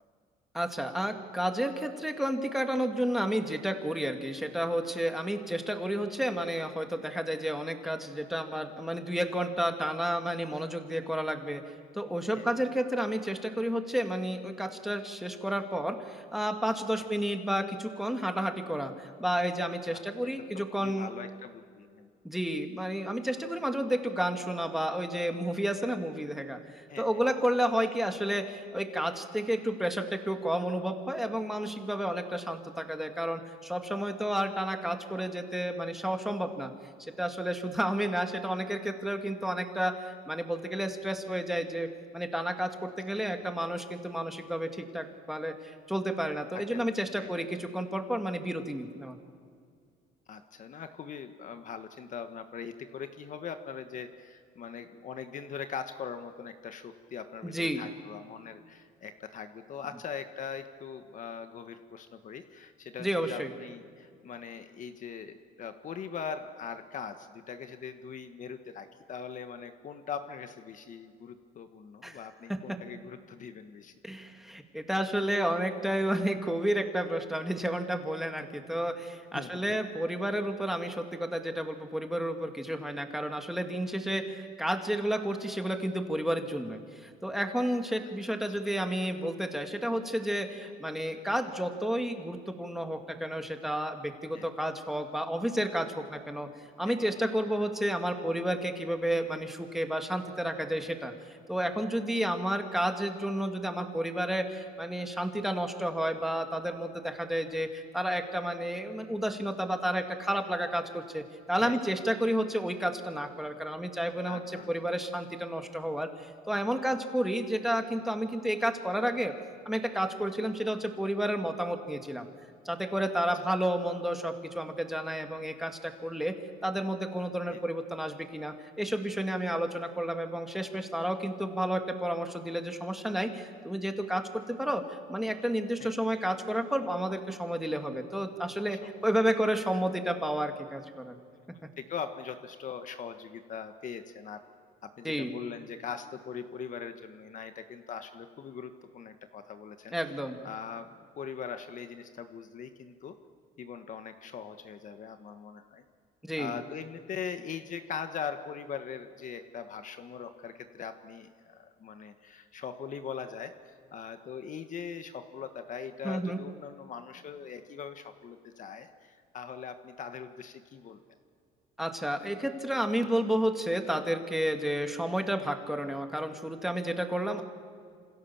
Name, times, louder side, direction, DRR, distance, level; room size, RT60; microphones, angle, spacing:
voice 1, 0.5-11.6 11.9-21.1 22.2-36.7 37.0-41.9 42.1-49.2 57.4-57.8 63.0-63.5 72.0-72.2 72.5-72.6 74.0-96.5 96.8-119.3 119.7-122.3 122.6-126.3 126.6-141.2 145.0-145.3 149.9-150.4 156.2-156.5 166.0-166.4 171.8-177.4, equal, ahead, 5 dB, 2.4 m, -31 dB
voice 2, 20.7-22.1 26.9-27.2 43.2-43.5 46.5-47.3 50.3-73.9 79.3-79.8 94.3-94.5 96.8-97.0 111.6-111.8 114.3-114.7 127.5-127.6 135.8-135.9 138.7-139.0 141.8-144.4 144.8-149.9 150.4-150.9 151.2-153.1 153.6-155.8 156.4-163.5 163.9-171.0, left 7 dB, 50° left, 9 dB, 1.4 m, -41 dB
27.5 x 26.5 x 7.2 m, 2.1 s
cardioid pair, 110°, 17 cm